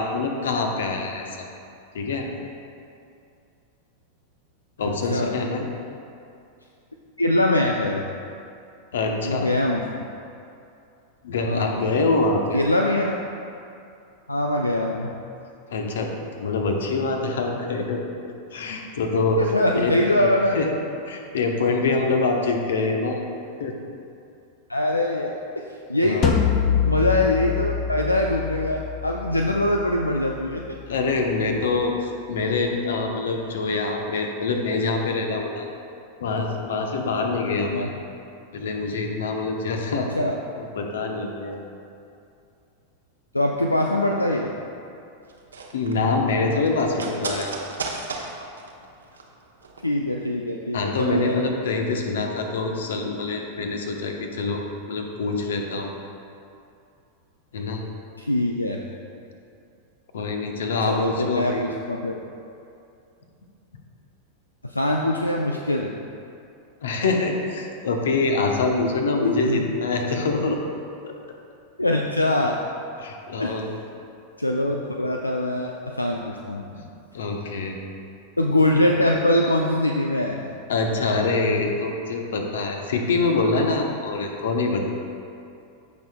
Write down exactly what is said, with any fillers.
मतलब कहाँ पे आया है ऐसा, ठीक है। ऑप्शन सुने हैं? केरला में आया है। अच्छा, गया हूँ। ग- आप गए हो वहाँ पे? केरला नहीं है। हाँ मैं गया हूँ। अच्छा, मतलब अच्छी बात है, आप गए हो। तो तो सही एक जवाब है। एक पॉइंट भी मतलब आप जीत गए हैं ना। अरे यही तो हाँ। मजा है, यही तो फायदा है घूमने का। आपको जनरल नॉलेज बड़ी बढ़ जाती है। अरे मैं तो मेरे अ, मतलब जो यहाँ मैं मतलब मैं जहाँ पे रहता हूँ ना, वहां वहां से बाहर नहीं गया था, इसलिए मुझे इतना मतलब ज्यादा अच्छा, पता नहीं है। तो आपके पास में पड़ता है ये? ना, मेरे थोड़े पास में पड़ रहा है। ठीक है ठीक है। हाँ, तो मैंने चलिए। मतलब कहीं पे सुना था, तो सल मैंने मैंने सोचा कि चलो मतलब पूछ लेता हूँ, है ना। ठीक है, कोई नहीं, चलो आप चलो पूछो मैं अभी। पूछता हूँ फिर। आसान पूछूं या मुश्किल? अभी आसान पूछो ना, मुझे जीतना है तो। अच्छा, ओ, चलो थोड़ा सा मैं आसान पूछता हूँ। ओके। तो गोल्डन टेम्पल कौन सी सिटी में है? अच्छा, अरे ये तो मुझे पता है, सिटी में बोलना है ना, और तो नहीं पता।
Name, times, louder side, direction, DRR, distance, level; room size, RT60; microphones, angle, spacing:
voice 1, 0.0-1.5 1.9-2.3 4.8-5.7 8.9-9.5 11.2-12.6 15.7-16.1 16.4-19.4 19.7-20.3 20.5-20.7 21.1-23.2 23.6-23.7 26.0-26.3 29.3-29.6 30.9-35.7 36.2-37.9 38.5-40.1 40.6-41.6 45.7-47.5 50.7-55.9 57.5-57.8 60.1-61.6 66.8-70.6 71.0-71.1 73.0-73.7 76.7-76.8 77.1-77.8 80.7-84.9, left 3 dB, 60° left, 3 dB, 0.9 m, -25 dB
voice 2, 7.2-8.0 9.2-10.1 11.5-11.9 12.5-13.2 14.3-15.1 19.4-20.6 24.7-26.4 26.8-30.8 37.7-37.9 40.2-40.4 43.3-44.5 49.8-51.4 58.2-58.8 60.9-62.2 64.6-65.9 69.2-69.6 71.8-72.6 73.4-73.6 74.4-76.6 78.4-80.4, left 1 dB, 85° left, 1 dB, 0.4 m, -23 dB
sound 1, 26.2-31.3, left 8 dB, 30° left, 0.6 m, -26 dB
sound 2, 45.2-49.9 50.1-50.2, right 4 dB, 70° right, 0.9 m, -35 dB
15.0 x 6.0 x 2.3 m, 2.6 s
figure-of-eight pair, 90°, 0 cm